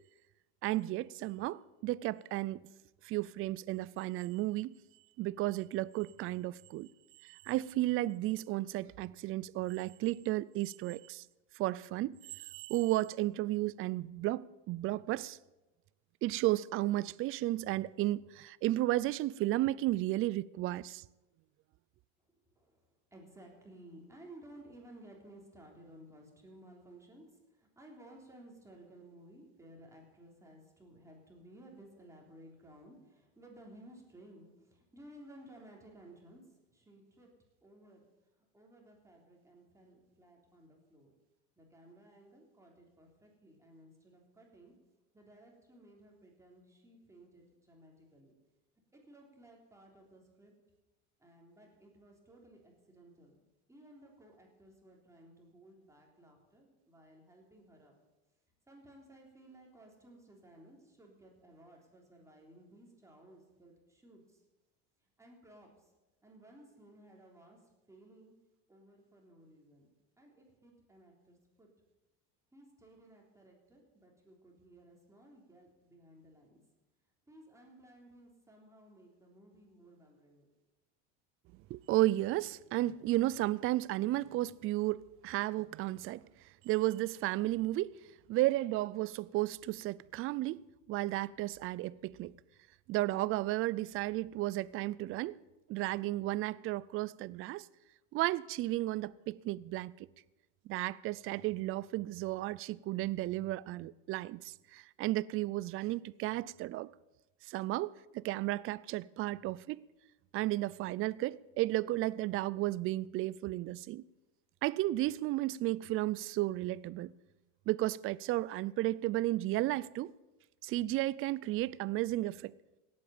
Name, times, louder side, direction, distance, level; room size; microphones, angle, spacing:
voice 1, 0.6-2.6 3.0-4.8 5.2-6.9 7.2-11.2 11.6-15.4 16.2-21.0 81.7-86.2 86.6-88.0 88.3-92.3 92.9-95.4 95.7-97.7 98.1-100.0 100.7-106.9 107.5-109.8 110.3-114.0 114.6-117.1 117.7-120.1 120.6-122.5, right 16 dB, 35° right, 0.4 m, -33 dB
voice 2, 23.1-27.2 27.5-36.4 36.7-37.3 37.6-38.1 38.5-41.1 41.6-44.7 45.1-48.3 48.9-50.5 51.2-53.3 53.7-57.9 58.7-64.4 65.2-65.7 66.2-67.6 67.9-68.3 68.7-69.8 70.2-71.7 72.5-76.6 77.3-80.5, right 1 dB, 10° right, 3.4 m, -57 dB
17.0 x 8.6 x 7.2 m
cardioid pair, 140°, 37 cm